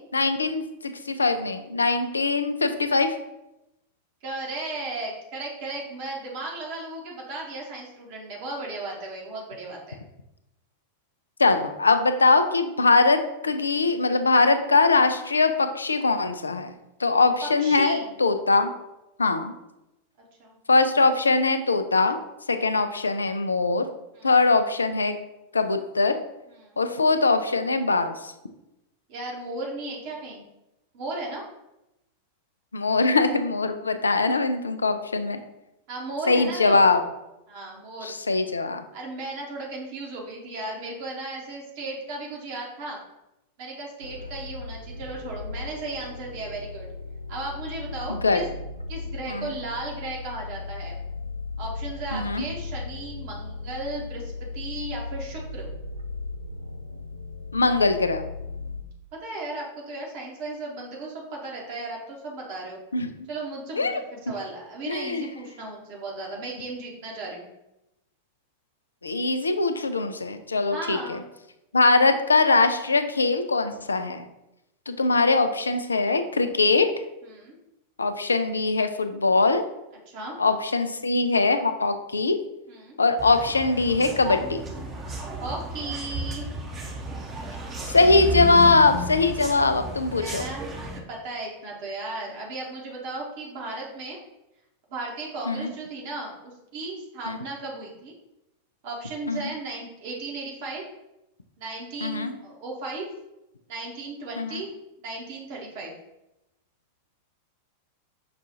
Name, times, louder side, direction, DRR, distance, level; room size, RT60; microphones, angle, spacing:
voice 1, 0.1-3.1 11.4-16.7 17.0-18.7 19.2-19.5 20.7-22.2 22.5-23.9 24.2-25.2 25.5-26.1 26.8-28.3 32.7-35.4 36.3-37.0 38.0-38.8 48.1-48.4 49.3-49.5 52.1-52.4 57.5-58.3 62.9-63.1 63.8-64.0 64.9-65.3 69.0-71.2 71.7-74.3 74.9-76.9 78.0-79.6 80.4-82.4 83.0-84.6 87.9-90.5 95.5-95.7 97.3-97.4 99.3-99.5 102.0-102.3 104.4-104.6, left 3 dB, 75° left, 9 dB, 0.3 m, -22 dB
voice 2, 4.2-10.0 17.6-18.1 20.4-20.6 24.1-24.3 26.5-26.8 29.1-30.5 30.9-31.4 35.9-36.9 37.5-38.1 38.9-43.0 43.6-46.9 47.3-48.5 48.9-51.0 51.6-55.7 59.1-62.8 63.3-67.5 70.7-71.3 76.7-76.9 77.2-77.6 80.1-80.3 82.7-83.0 85.4-86.5 90.2-94.2 94.9-98.1 98.8-100.8 101.6-103.1 103.7-104.7 105.0-105.9, right 2 dB, 50° right, -2 dB, 0.9 m, -35 dB
sound 1, 44.0-58.8, left 3 dB, 85° right, 0.3 m, -37 dB
sound 2, 83.2-91.0, right 1 dB, 20° right, 0.7 m, -33 dB
5.8 x 2.3 x 2.8 m, 0.91 s
figure-of-eight pair, 90°, 0 cm